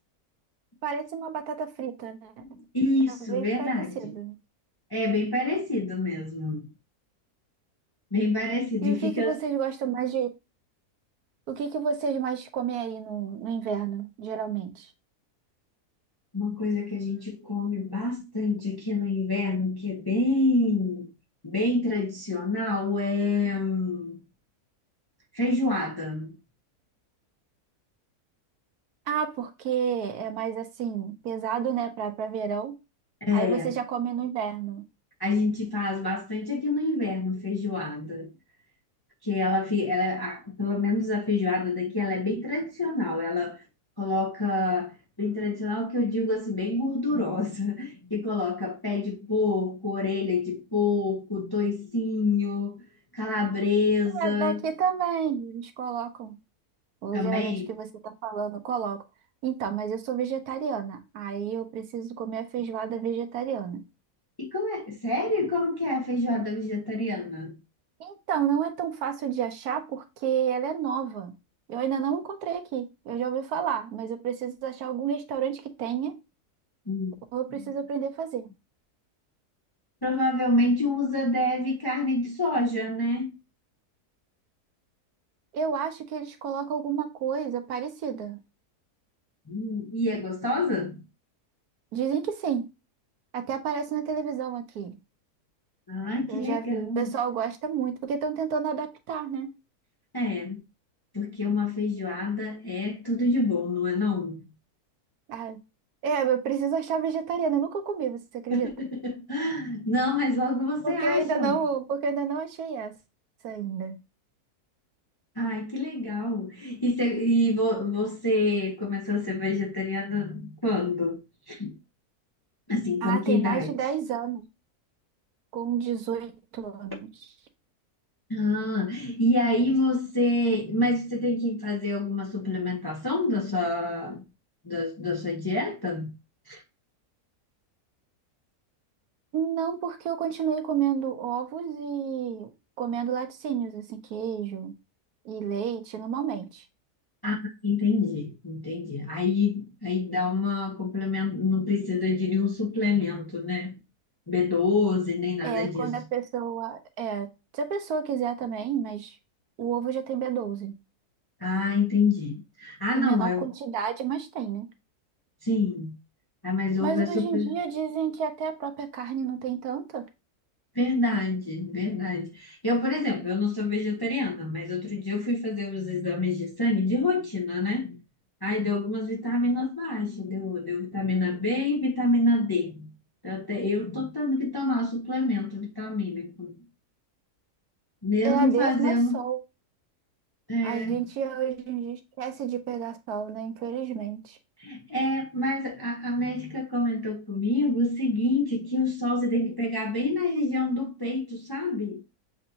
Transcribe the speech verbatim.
Parece uma batata frita, né? É Isso, bem verdade. parecido. É bem parecido mesmo. Bem parecido. E E o que que fica. vocês gostam mais de... O que que vocês mais comem aí no, no inverno, geralmente? Uma coisa que a gente come bastante aqui no inverno, que é bem, bem tradicional, é hum, feijoada. Ah, porque é mais assim, pesado, né, para para verão. Aí você É, já come no inverno. a gente faz bastante aqui no inverno feijoada, que ela, fi- ela a- pelo menos a feijoada daqui, ela é bem tradicional. Ela coloca, bem tradicional que eu digo assim, bem gordurosa, que coloca pé de porco, orelha de porco, toicinho, É, calabresa daqui também, eles colocam. Ou geralmente que também. você tá falando, colocam. Então, mas eu sou vegetariana. Aí eu preciso comer a feijoada vegetariana. E como é, sério? Como que é a feijoada vegetariana? Então, não é tão fácil de achar porque ela é nova. Eu ainda não encontrei aqui. Eu já ouvi falar, mas eu preciso achar algum restaurante que tenha, Hum. ou eu preciso aprender a fazer. Provavelmente usa deve carne de soja, né? Eu acho que eles colocam alguma coisa parecida. Hum, e é gostosa? Dizem que sim. Até aparece na televisão aqui. Ah, que Eu já vi. O legal. pessoal gosta muito, porque estão tentando adaptar, né? É, porque uma feijoada é tudo de bom, não é não? Ah, é, eu preciso achar vegetariana. Eu nunca comi, você acredita? Não, mas logo você Porque eu ainda acha. não, porque eu ainda não achei essa ainda. Ai, que legal. E, cê- e vo- você começou a ser vegetariana quando? Assim, com Ah, que tem mais de idade? dez anos, com dezoito anos. Ah, e aí você, mas você tem que fazer alguma suplementação da sua, da, da sua dieta? Não, porque eu continuei comendo ovos e comendo laticínios, assim, queijo e leite normalmente. Ah, entendi, entendi. Aí, aí dá uma complemento, não precisa de nenhum suplemento, né? B doze, nem nada É, quando a disso. pessoa, é, se a pessoa quiser também, mas o ovo já tem B doze. Ah, entendi. Ah, Em não, menor eu, quantidade, mas tem, né? sim. Ah, mas ovo Mas é hoje em super. dia dizem que até a própria carne não tem tanta. Verdade, verdade. Eu, por exemplo, eu não sou vegetariana, mas outro dia eu fui fazer os exames de sangue de rotina, né? Aí deu algumas vitaminas baixas, deu, deu vitamina B e vitamina D. Eu, até, eu tô tendo que tomar suplemento vitamínico, É, a mesmo Deus não é fazendo. sol. A É, gente hoje em dia esquece de pegar sol, né? Infelizmente. é, mas a, a médica comentou comigo o seguinte, que o sol você tem que pegar bem na região do peito, sabe?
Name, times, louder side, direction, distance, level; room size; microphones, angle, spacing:
voice 1, 0.8-2.4 3.3-4.3 8.8-10.3 11.5-14.9 29.1-32.7 33.3-34.8 54.1-56.4 57.0-59.0 59.4-63.8 68.0-71.4 71.7-76.2 77.3-78.5 85.5-88.4 91.9-92.7 93.3-95.0 96.3-99.5 105.3-105.6 106.0-108.7 110.8-112.9 113.4-114.0 123.0-124.4 125.5-127.0 139.3-142.5 142.8-144.7 145.2-146.6 155.4-157.3 157.5-159.2 159.6-160.7 162.9-164.7 166.8-170.1 188.2-189.4 190.6-194.4, right 7 dB, 80° right, 1.2 m, -30 dB
voice 2, 2.4-4.1 4.9-6.7 8.1-9.4 16.3-21.1 21.4-24.2 25.3-26.3 33.3-33.7 35.2-38.3 39.2-43.6 44.0-52.8 53.1-54.6 57.1-57.7 64.4-67.6 76.9-77.1 80.0-83.3 89.5-91.0 95.9-97.1 100.1-100.6 101.1-104.4 108.5-111.6 115.4-121.2 121.5-121.8 122.7-123.7 128.3-134.2 134.6-136.1 136.5-136.6 147.2-153.8 154.3-156.0 161.4-163.4 165.4-165.9 166.4-167.5 170.7-178.0 178.4-182.9 183.2-186.6 188.0-189.2 190.5-191.1 194.6-202.0, left 2 dB, 25° left, 0.5 m, -27 dB
7.2 x 2.6 x 2.8 m
omnidirectional pair, 1.6 m